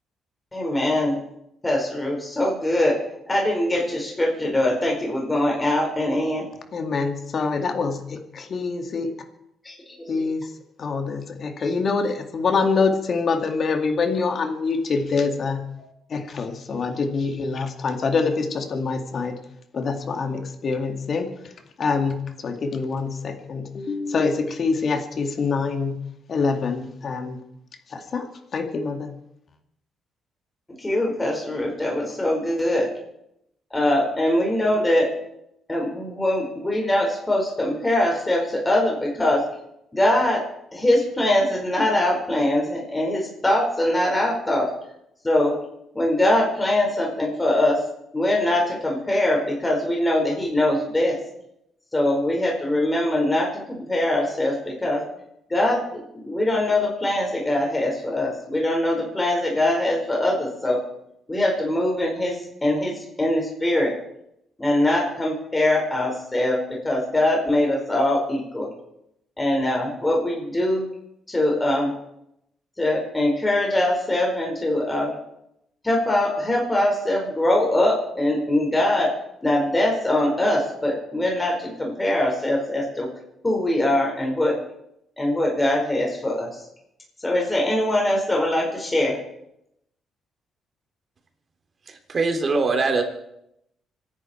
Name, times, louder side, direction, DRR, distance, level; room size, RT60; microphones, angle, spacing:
voice 1, 0.5-1.2 1.6-3.0 3.3-6.5 9.6-10.1 30.8-32.9 33.7-35.1 35.7-39.4 39.9-40.4 40.7-44.7 45.2-45.5 45.9-47.8 48.1-51.2 51.9-55.0 55.5-60.8 61.3-62.4 62.6-63.9 64.6-68.7 69.4-70.9 71.3-71.9 72.8-75.1 75.8-79.1 79.4-83.1 83.4-84.6 85.2-86.6 87.2-89.2, left 1 dB, 15° left, -1 dB, 5.0 m, -22 dB
voice 2, 6.7-9.1 10.1-10.5 10.8-15.7 16.1-19.4 19.7-21.5 21.8-27.4 27.9-29.1, left 4 dB, 50° left, 6 dB, 2.2 m, -25 dB
voice 3, 91.9-93.0, right 3 dB, 40° right, 5 dB, 3.1 m, -22 dB
25.5 x 11.0 x 4.5 m, 0.80 s
cardioid pair, 90°, 0 cm